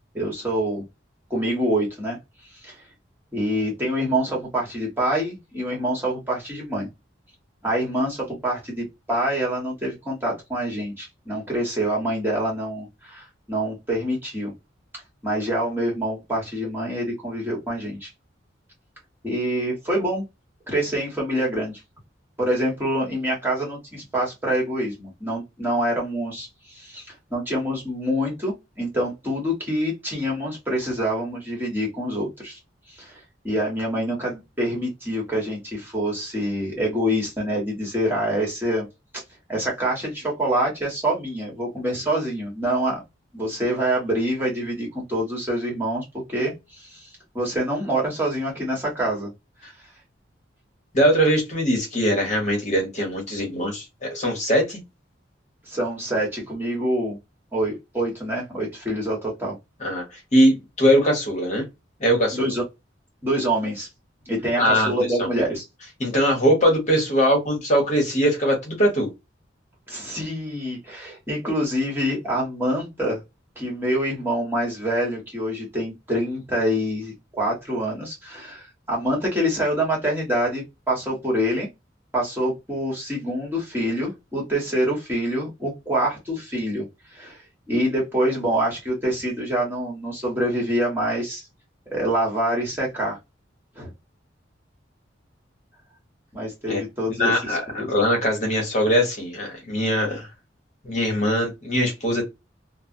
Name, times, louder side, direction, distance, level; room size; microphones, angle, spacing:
voice 1, 0.1-0.8 1.3-2.2 2.6-2.8 3.3-6.9 7.6-14.5 15.2-18.1 19.2-20.2 20.7-21.8 22.4-32.6 32.9-38.9 39.5-43.0 43.3-47.1 47.3-49.3 55.7-57.2 57.5-59.6 62.3-62.6 63.2-63.9 64.3-65.6 69.9-73.2 73.6-81.7 82.1-91.4 91.9-93.2 93.8-93.9 96.3-97.9, right 1 dB, 10° right, 1.3 m, -26 dB
voice 2, 50.9-54.8 59.8-60.0 60.3-61.6 62.0-62.4 64.6-65.2 66.0-69.1 96.7-96.8 97.2-100.3 100.8-102.2, equal, 40° left, 1.1 m, -21 dB
3.1 x 2.0 x 2.6 m
head